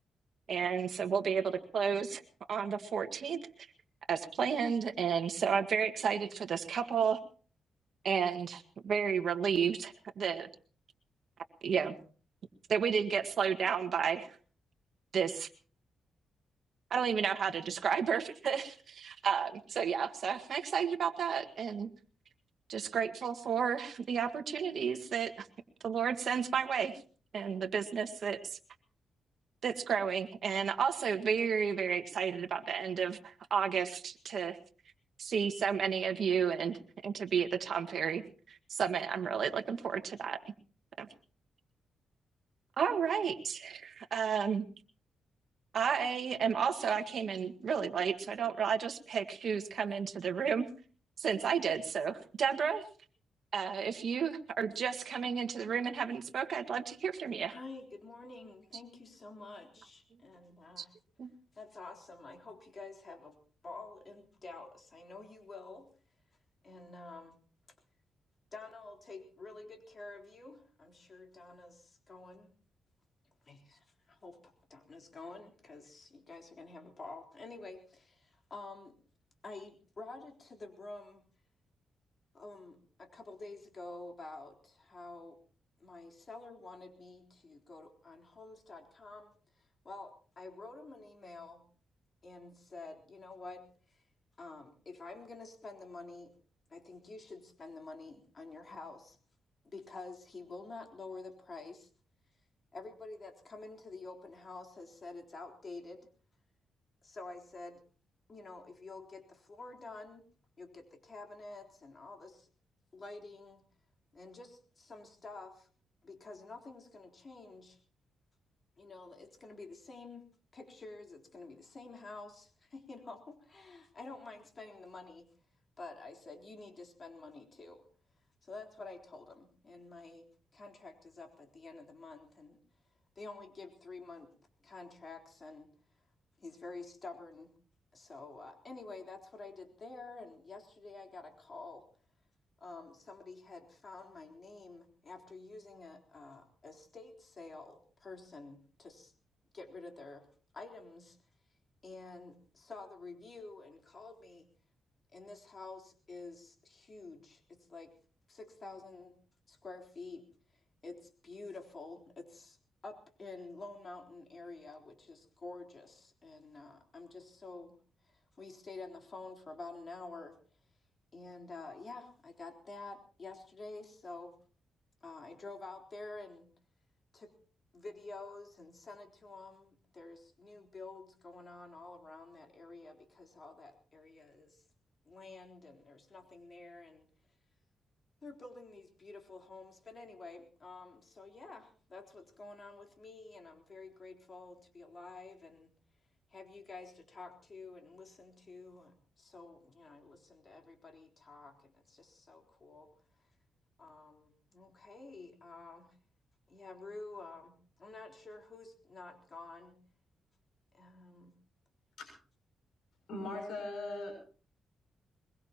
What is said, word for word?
And so we'll be able to close on the fourteenth as planned. And so I'm very excited for this couple and very relieved that, you know, that we didn't get slowed down by this. I don't even know how to describe her. um, so yeah, so I'm excited about that and just grateful for the opportunities that the Lord sends my way and the business that's that's growing. And also very, very excited about the end of August to see so many of you and, and to be at the Tom Ferry Summit. I'm really looking forward to that. So. All right. Um, I am also, I came in really late, so I don't really, I just pick who's come into the room since I did. So Deborah, uh, if you are just coming into the room and haven't spoke, I'd love to hear from you. Hi, good morning. Thank you so much. And uh, that's awesome. I hope you guys have a ball in Dallas. I know you will. And um, Donna will take really good care of you. I'm sure Donna's going. I hope Donna's going because you guys are going to have a ball. Anyway, um, I brought it to the room um, a couple days ago about how my seller wanted me to go to, on homes dot com. Well, I wrote him an email and said, you know what, um, if I'm going to spend the money, I think you should spend the money on your house because he will not lower the price. Everybody that's come into the open house has said it's outdated. So I said, you know, if you'll get the floor done, you'll get the cabinets and all this lighting and just some stuff, because nothing's going to change. You know, it's going to be the same pictures. It's going to be the same house. You know, I don't mind spending the money, but I said, you need to spend money too. So that's what I told him. And my contract is up at the end of the month, and they only give three month contracts, and he's very stubborn. So uh, anyway, that's what I did there. And yesterday I got a call. Um, somebody had found my name after using a, a estate sale person to s- get rid of their items, and saw the review and called me. And this house is huge. It's like six thousand square feet. It's beautiful. It's up in Lone Mountain area, which is gorgeous. And uh, I'm just so, we stayed on the phone for about an hour. And uh, yeah, I got that yesterday. So uh, I drove out there and took videos and sent it to them. There's new builds going on all around that area because all that area is land and there's nothing there. And they're building these beautiful homes. But anyway, um, so yeah, that's what's going on with me. And I'm very grateful to be alive and have you guys to talk to and listen to. So, you know, I listen to everybody talk, and it's just so cool. Um, okay. Um, yeah, Rue, um, I'm not sure who's not gone. Um, Martha,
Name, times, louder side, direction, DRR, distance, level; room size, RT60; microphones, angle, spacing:
voice 1, 0.5-2.2 2.5-3.4 4.1-7.2 8.0-10.5 11.6-12.0 12.7-14.4 15.1-15.5 16.9-21.9 22.7-25.5 25.8-26.9 27.3-28.6 29.6-34.6 35.2-40.4 41.0-41.1 42.8-44.7 45.7-50.7 51.2-52.8 53.5-57.5 60.8-60.9 61.2-61.3, right 7 dB, 65° right, 6 dB, 1.7 m, -32 dB
voice 2, 57.5-60.9 61.5-63.4 63.6-65.9 66.6-67.4 68.5-72.5 73.4-79.0 79.4-81.2 82.3-85.4 85.8-91.6 92.2-94.0 94.4-96.3 96.7-99.2 99.7-101.9 102.7-106.1 107.0-107.8 108.3-110.2 110.6-112.5 112.9-113.6 114.1-115.7 116.0-117.8 118.8-120.3 120.5-125.3 125.8-127.8 128.4-132.6 133.2-134.3 134.6-135.7 136.4-137.5 137.9-141.9 142.6-149.1 149.5-150.3 150.5-151.2 151.8-154.5 155.1-157.9 158.3-159.2 159.5-160.3 160.8-162.6 162.8-167.8 168.0-170.4 171.1-174.4 175.0-176.5 177.1-177.3 177.7-184.6 185.1-187.1 188.2-195.7 196.3-202.9 203.8-206.0 206.5-209.8 210.7-211.3, left 3 dB, 40° left, 3 dB, 3.8 m, -49 dB
voice 3, 213.1-214.1, left 2 dB, 80° left, 2 dB, 7.1 m, -39 dB
22.5 x 22.0 x 2.9 m, 0.40 s
cardioid pair, 85°, 0 cm